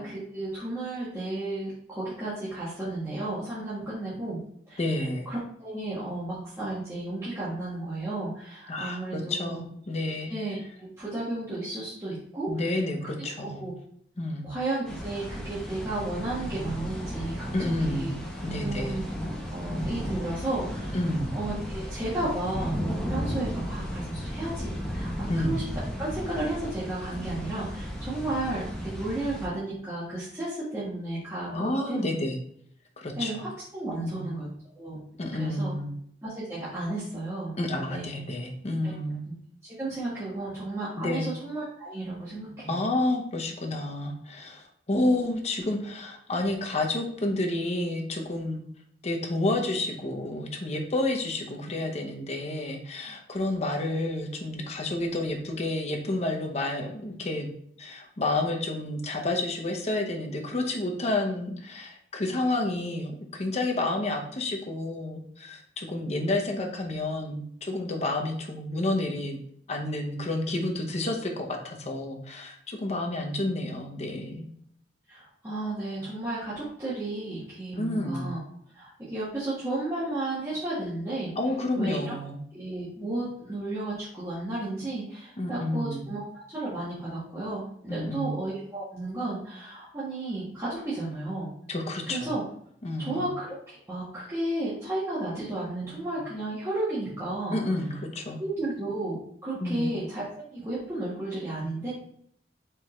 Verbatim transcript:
그 정말 네 거기까지 갔었는데요, 상담 끝내고. 네. 그런데 어 막상 이제 용기가 안 나는 거예요. 아 아무래도 그렇죠. 네. 네 뭐 부작용도 있을 수도 있고 네네. 그렇죠. 그리고 음. 과연 이제 그게 내가 원하는 게 맞는지 갑자기 음. 네네. 그런 생각이 들어서 음. 어 이게 제가 막 어 평소에 막 '아 그래서 해야지. 아 하고 음. 싶다.' 이런 생각을 해서 제가 간 게 아니라 정말 이렇게 놀림을 받으니까 그 스트레스 때문에 간 거기 아 때문에 네네. 예 그렇죠. 확신이 안 서는 음. 거죠. 그래서 음음. 사실 제가 안 했어요. 음 아 근데 네네. 네 음. 지금 생각해 보면 정말 안 해서 네. 정말 다행이라고 생각해요. 아 그러시구나. 어 지금 아니 가족분들이 조금 네 도와주시고 좀 예뻐해 주시고 그래야 되는데 그런 말을 좀 가족이 더 예쁘게 예쁜 말로 말 이렇게 마음을 좀 잡아 주시고 했어야 되는데 그렇지 못한 그 상황이 굉장히 마음이 아프시고 조금 옛날 생각하면 조금 더 마음이 조금 무너내리앉는 그런 기분도 드셨을 것 같아서 조금 마음이 안 좋네요. 네. 아 네. 정말 가족들이 이렇게 음. 뭔가 이게 옆에서 좋은 말만 해 줘야 되는데 어 왜 그럼요. 이렇게 못 놀려 가지고 왔나는지 라고 음음. 정말 상처를 많이 받았고요. 근데 또 음. 어이가 없는 건 아니 가족이잖아요. 저 그렇죠. 그래서 저와 음. 그렇게 막 크게 차이가 나지도 않는 정말 그냥 혈육이니까 음음. 그렇죠. 본인들도 음. 그렇게 잘생기고 예쁜 얼굴들이 아닌데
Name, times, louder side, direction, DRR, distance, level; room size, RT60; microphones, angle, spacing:
voice 1, 0.0-4.4 4.7-4.9 5.2-9.6 10.3-12.7 13.6-13.7 14.4-18.1 18.5-19.0 19.5-21.0 21.3-25.6 26.0-32.1 33.2-33.5 33.7-34.5 34.7-35.0 35.3-35.7 36.2-38.0 38.8-38.9 39.8-42.7 75.1-78.4 78.7-81.3 81.8-82.1 82.5-91.5 92.1-92.4 93.0-97.6 98.4-101.9, right 2 dB, 15° right, -10 dB, 1.2 m, -33 dB
voice 2, 4.8-5.3 8.7-10.3 12.5-13.7 14.2-14.5 17.5-18.1 18.4-19.0 20.9-21.4 25.3-25.5 31.5-32.4 33.0-33.4 33.9-34.3 35.2-35.9 37.6-39.2 41.0-41.3 42.7-48.6 49.0-57.5 57.8-69.4 69.7-74.5 77.8-78.3 81.4-82.4 85.4-86.1 87.9-88.3 91.7-92.3 92.8-93.3 97.5-98.4 99.6-100.0, left 2 dB, 40° left, 2 dB, 0.8 m, -30 dB
sound 1, 14.8-29.5, equal, 5° left, 1.0 m, -34 dB
4.6 x 3.5 x 3.1 m, 0.68 s
head